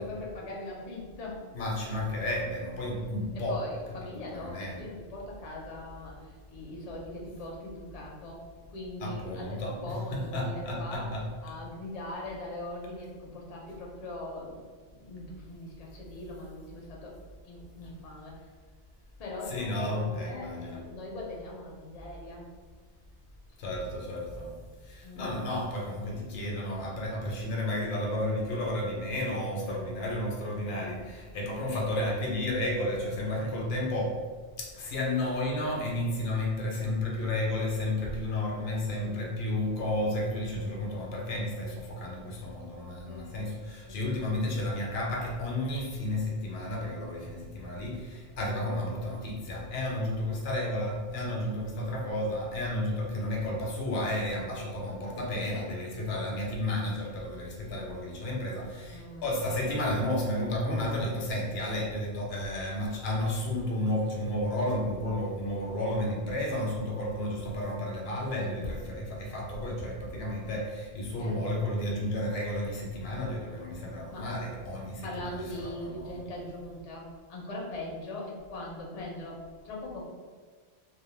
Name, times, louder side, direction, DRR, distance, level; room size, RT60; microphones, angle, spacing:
voice 1, 0.0-1.4 3.5-8.4 8.7-11.1 11.4-14.6 14.9-17.1 17.4-18.4 19.2-22.5 25.0-25.5 30.4-30.5 30.9-31.0 38.9-39.3 43.0-43.4 43.9-44.4 55.2-55.7 58.9-59.3 68.3-68.6 71.2-71.4 74.1-74.3 75.0-80.1, left 2 dB, 50° left, -3 dB, 0.5 m, -41 dB
voice 2, 1.5-3.6 4.2-4.8 9.0-11.2 19.5-20.8 23.6-24.5 24.8-34.1 34.6-76.2, left 1 dB, 75° left, -2 dB, 0.8 m, -32 dB
2.2 x 2.0 x 3.1 m, 1.5 s
omnidirectional pair, 1.1 m